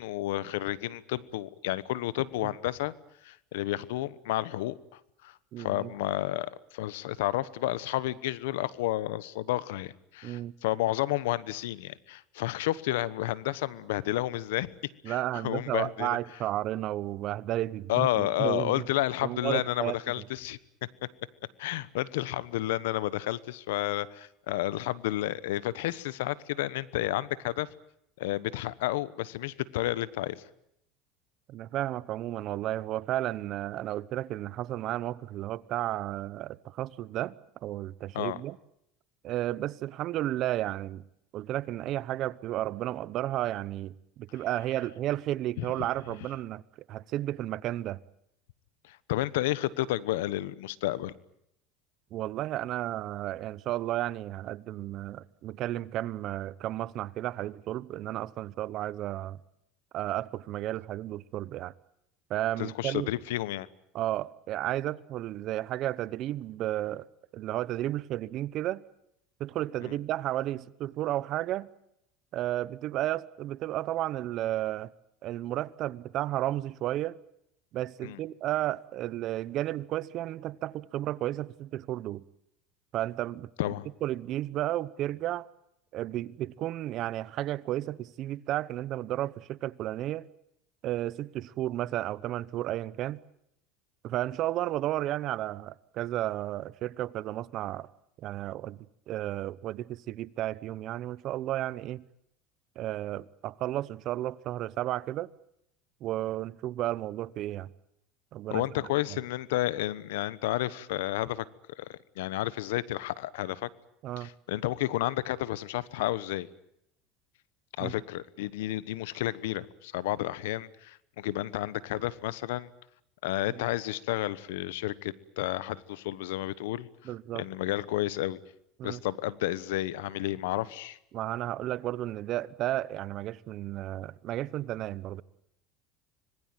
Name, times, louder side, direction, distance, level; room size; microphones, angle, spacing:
voice 1, 0.0-2.9 3.2-14.7 15.1-16.2 17.9-20.6 21.6-27.7 28.2-30.4 38.1-38.4 45.6-45.7 48.9-51.1 62.6-63.7 69.8-70.0 78.0-78.2 83.6-83.9 108.5-111.4 111.8-113.7 114.2-116.5 117.8-122.7 123.2-126.9 127.3-128.4 128.8-131.0, left 15 dB, 85° left, 1.1 m, -31 dB
voice 2, 5.5-5.9 10.2-10.5 15.0-18.9 19.2-20.0 31.5-37.3 37.6-38.6 39.2-41.0 41.3-46.6 46.9-48.0 52.1-59.4 59.9-61.7 62.3-63.1 63.9-67.1 67.3-68.8 69.4-71.7 72.3-74.9 75.2-77.2 77.7-82.2 82.9-83.7 84.0-85.5 85.9-90.3 90.8-93.2 94.0-97.9 98.2-102.0 102.8-105.3 106.0-107.7 108.3-108.6 109.1-109.2 114.0-114.3 117.8-117.9 123.5-123.6 127.0-127.4 128.8-129.0 131.1-135.2, right 14 dB, 55° right, 0.9 m, -33 dB
26.0 x 20.0 x 9.2 m
supercardioid pair, 110°, 0 cm